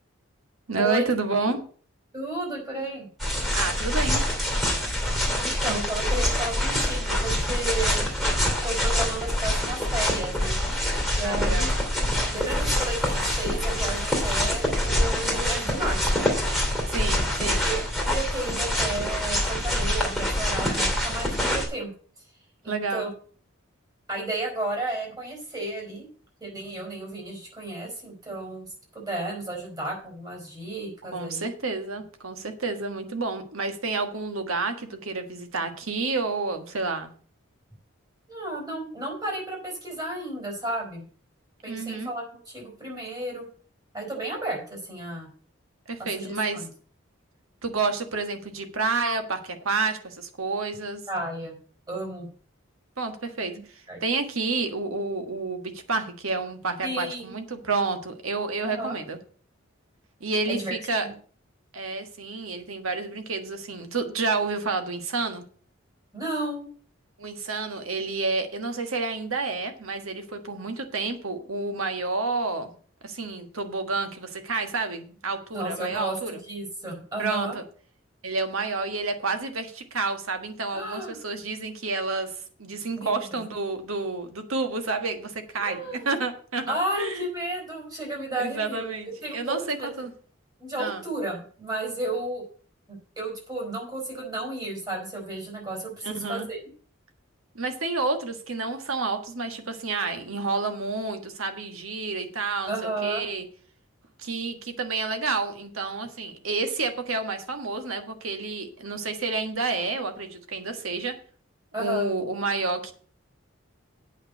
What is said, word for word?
Oi, Oi, tudo bom? tudo e por aí? Ah, tudo bem. Então, eu tava querendo falar contigo, porque eu tô programando as próximas férias, né? E aí, Aham. lembra que eu te falei que eu fez agora de férias e eu ia de março, né? Sim, sim. Eu pretendo até Fortaleza, Ceará, né? Ficar mais um tempo. Legal. Então, a ideia agora é conhecer ali, porque nem eu nem o Vini a gente conhece, então, se tu puder nos ajudar com algumas dicas Com aí. certeza, com certeza, muito bom. Mas tem algum lugar que tu queira visitar aqui ou, sei lá? Não, não, não parei para pesquisar ainda, sabe? Pensei em Uhum, falar contigo primeiro. Aí tô bem aberta, assim, a, a perfeito. Mas sugestões. tu gosta, por exemplo, de praia, parque aquático, essas coisas? Praia, amo. Pronto, perfeito. Tem aqui o, o, o Beach Park, que é um parque aquático Vi. muito pronto. Eu, eu Aham. recomendo. E É ele divertido? fica. É, sim, ele tem vários brinquedos assim. Tu, tu já ouviu falar do Insano? Não. O Insano, ele é. Eu não sei se ele ainda é, mas ele foi por muito tempo o maior. Assim, tobogã que você cai, sabe? A altura, a Nossa, eu maior gosto altura. disso. Aham. Pronto. Ele é o maior e ele é quase vertical, sabe? Então, algumas pessoas dizem que elas Meu desencostam Deus. do, do, do tubo, sabe? Que você cai. Ai, que medo! Chega a me dar arrepio. Eu Exatamente. tenho Eu um não pouco sei de medo quanto. de Ah. altura, mas eu, eu, tipo, não consigo não ir, sabe? Se eu vejo o negócio, eu preciso Aham. fazer. Mas tem outros que não são altos, mas tipo assim, ah, enrola muito, sabe? Gira e tal, não sei o Aham. quê. Que, que também é legal. Então, assim, esse é porque é o mais famoso, né? Porque ele, não sei se ele ainda é, eu acredito que ainda seja, Aham. o, o maior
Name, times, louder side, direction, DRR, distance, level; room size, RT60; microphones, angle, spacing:
voice 1, 0.7-1.6 3.6-4.2 5.7-5.8 11.2-11.7 16.9-17.7 22.7-23.1 31.1-37.1 41.7-42.1 45.9-46.6 47.6-51.0 53.0-59.2 60.2-61.1 61.7-65.4 67.2-72.7 73.0-76.3 77.2-77.6 78.2-86.7 86.9-87.2 88.4-90.1 90.8-91.0 96.0-96.5 97.5-103.4 104.2-111.2 111.8-112.9, right 3 dB, 90° right, 7 dB, 1.6 m, -29 dB
voice 2, 2.1-3.1 5.4-8.1 8.6-10.6 11.2-11.7 12.3-16.3 17.7-21.9 22.6-23.1 24.1-26.1 26.4-31.5 38.3-41.0 41.6-43.4 43.9-45.3 46.0-46.7 51.1-51.6 51.9-52.3 53.9-54.0 56.8-57.3 58.6-59.0 60.5-61.1 66.1-66.6 75.5-77.6 80.7-81.2 83.0-83.4 85.6-86.2 86.7-88.9 89.2-90.0 90.6-92.4 92.9-96.6 102.7-103.2 111.7-112.0, right 2 dB, 20° right, -1 dB, 4.2 m, -33 dB
sound 1, 3.2-21.7, left 1 dB, ahead, 2.6 m, -25 dB
8.7 x 5.7 x 7.8 m, 0.44 s
head